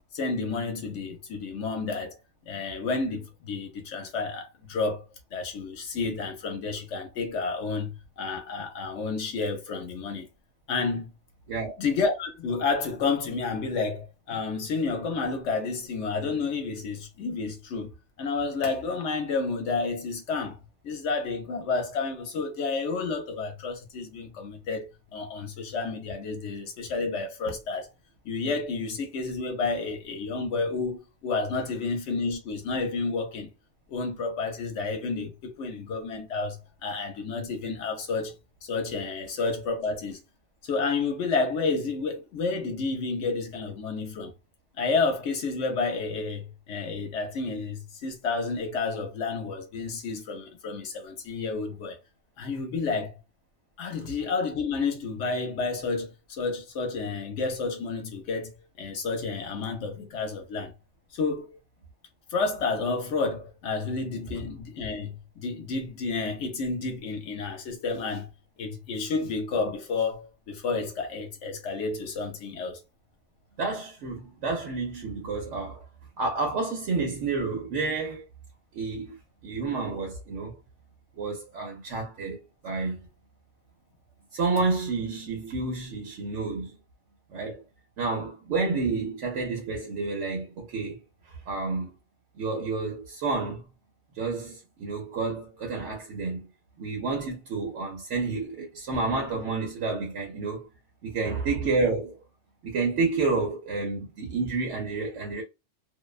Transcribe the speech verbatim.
send the money to the to the mom that uh, when the, the the transfer drop, that she will see it, and from there she can take her own uh, her, her own share from the money. And Yeah. the girl had to had to come to me and be like, um, senior, come and look at this thing. Oh. I don't know if it's if it's true. And I was like, don't mind them, oh, that it's a scam. This is how they go about scamming people. So there are a whole lot of atrocities being committed on, on social media these days, especially by fraudsters. You hear you see cases whereby a, a young boy who who has not even finished school, is not even working, own properties that even the people in the government house uh, and do not even have such such uh, such properties. So and you'll be like, where is it? Where, where did you even get this kind of money from? I hear of cases whereby a, a, a, a I think a six thousand acres of land was being seized from from a seventeen year old boy, and you'll be like, how did he how did he manage to buy buy such such such um get such money to get um such um amount of acres of land? So fraudsters or fraud has really deep in um deep deep um eaten deep in in our system, and it it should be caught before before it ca it escalate to something else. That's true. That's really true because uh, I, I've also seen a scenario where a a woman was, you know, was uh, chatted by someone she she feels she she knows, right? Now, when they chatted this person, they were like, okay, um, your your son just, you know, got got an accident. We want you to um send him some amount of money so that we can, you know, we can take care of we can take care of um the injury and the and the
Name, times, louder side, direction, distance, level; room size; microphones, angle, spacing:
voice 1, 0.1-2.2 2.5-5.0 5.3-10.3 10.7-11.1 11.8-17.9 18.2-20.6 20.8-27.9 28.2-33.5 33.9-38.3 38.6-40.2 40.6-44.3 44.8-52.0 52.4-53.2 53.8-60.7 61.1-61.6 62.3-68.3 68.6-72.8 84.6-84.7, left 4 dB, 80° left, 0.9 m, -30 dB
voice 2, 11.5-11.8 73.6-75.8 76.2-78.2 78.7-79.2 79.4-80.6 81.2-82.4 82.6-83.1 84.3-86.8 87.3-87.6 88.0-91.0 91.5-91.9 92.4-93.6 94.1-96.5 96.8-100.7 101.0-102.2 102.6-105.4, right 3 dB, 80° right, 1.0 m, -30 dB
2.5 x 2.1 x 2.3 m
omnidirectional pair, 1.2 m